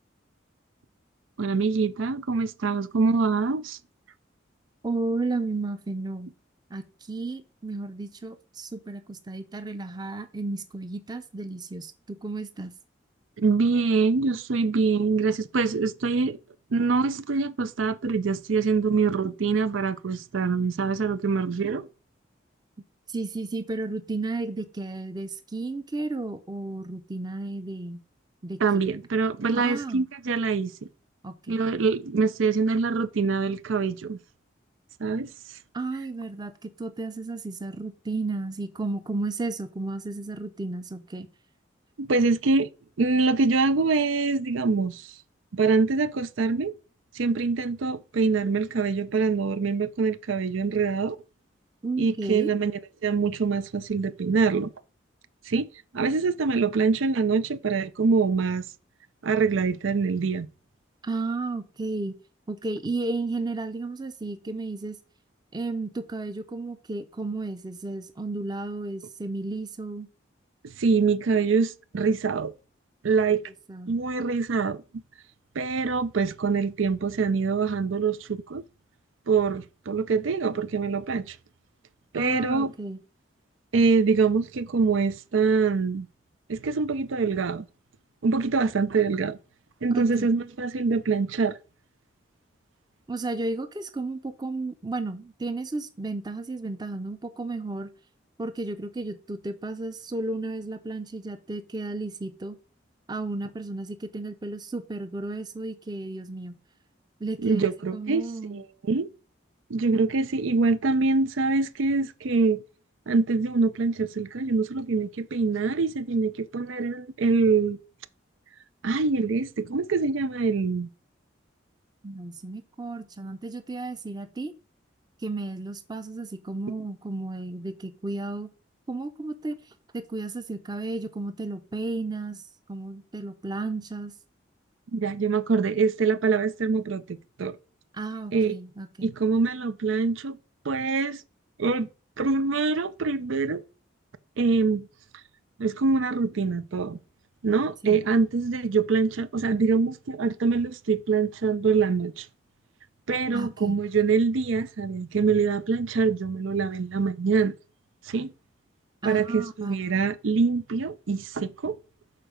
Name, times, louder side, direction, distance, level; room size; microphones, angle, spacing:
voice 1, 1.4-3.8 13.4-16.4 16.7-21.9 28.6-30.7 31.5-34.2 35.0-35.3 42.0-42.7 43.0-45.1 45.5-46.7 47.1-51.2 52.0-54.7 55.5-55.7 55.9-58.7 59.2-60.5 70.6-72.5 73.0-73.4 73.9-74.8 75.6-78.6 79.3-81.4 82.1-82.7 83.7-86.1 86.5-87.6 88.2-89.4 89.8-91.6 107.4-108.2 108.5-109.1 109.7-112.6 113.1-117.8 118.8-120.9 134.9-137.6 138.3-138.6 139.0-140.4 140.6-141.2 141.6-141.9 142.2-143.6 144.4-144.9 145.6-147.0 147.4-152.3 153.1-157.5 158.0-158.3 159.0-161.8, right 4 dB, 85° right, 0.5 m, -24 dB
voice 2, 4.8-6.3 6.7-12.7 23.1-28.0 28.4-28.6 29.5-30.1 31.2-31.6 35.7-41.3 51.8-52.5 61.0-62.2 62.5-65.0 65.5-70.1 73.7-74.0 82.1-83.0 89.9-90.3 93.1-97.9 98.4-102.6 103.1-106.6 107.2-108.6 122.0-124.5 125.2-128.5 128.9-129.6 129.9-132.4 132.7-134.1 137.9-139.1 147.8-148.0 153.3-153.8 159.0-160.0, right 3 dB, 20° right, 0.6 m, -33 dB
6.6 x 4.5 x 5.1 m
head